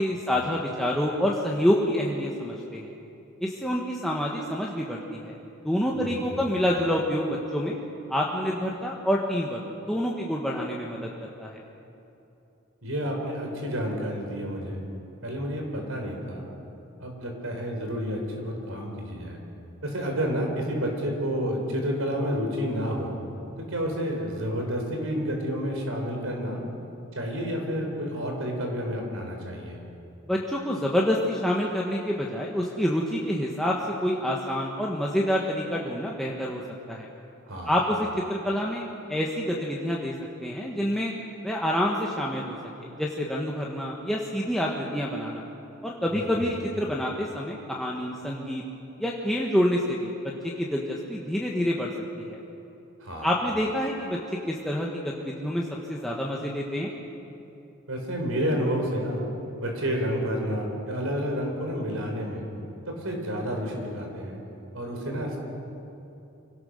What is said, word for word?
के साझा विचारों और सहयोग की अहमियत समझते हैं। इससे उनकी सामाजिक समझ भी बढ़ती है। दोनों तरीकों का मिला जुला उपयोग बच्चों में आत्मनिर्भरता और टीम वर्क दोनों के गुण बढ़ाने में मदद करता है। ये आपने अच्छी जानकारी दी है मुझे। पहले मुझे ये पता नहीं था। अब लगता है ज़रूर ये अच्छी बहुत काम की चीज़ है। वैसे अगर ना किसी बच्चे को चित्रकला में रुचि ना हो, तो क्या उसे ज़बरदस्ती भी इन गतियों में शामिल करना चाहिए या फिर कोई और तरीका भी हमें अपनाना चाहिए? बच्चों को जबरदस्ती शामिल करने के बजाय उसकी रुचि के हिसाब से कोई आसान और मजेदार तरीका ढूंढना बेहतर हो सकता है। हाँ। आप उसे चित्रकला में ऐसी गतिविधियां दे सकते हैं जिनमें वह आराम से शामिल हो सके, जैसे रंग भरना या सीधी आकृतियां बनाना। और कभी कभी चित्र बनाते समय कहानी, संगीत या खेल जोड़ने से भी बच्चे की दिलचस्पी धीरे धीरे बढ़ सकती है। हाँ। आपने देखा है कि बच्चे किस तरह की गतिविधियों में सबसे ज्यादा मजे लेते हैं? वैसे मेरे अनुभव से ना बच्चे रंग भरना या अलग अलग रंग को ना मिलाने में सबसे ज़्यादा रुचि दिखाते हैं और उसे ना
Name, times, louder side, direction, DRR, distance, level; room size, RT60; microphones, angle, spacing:
voice 1, 0.0-2.9 3.4-5.3 5.6-7.8 8.1-9.6 9.9-11.6 30.3-36.6 36.9-37.1 37.7-40.1 40.4-41.1 41.4-45.4 45.8-48.6 49.0-51.9 52.2-52.4 53.2-54.2 54.5-56.9, equal, ahead, -3 dB, 1.3 m, -27 dB
voice 2, 5.9-6.4 12.8-14.8 15.2-16.4 17.0-19.4 19.8-23.2 23.6-26.6 27.1-29.8 37.5-37.8 46.1-46.5 53.0-53.3 57.9-59.2 59.6-62.4 62.9-64.4 64.7-65.4, equal, 75° right, 1 dB, 4.3 m, -30 dB
25.0 x 17.5 x 6.6 m, 2.8 s
head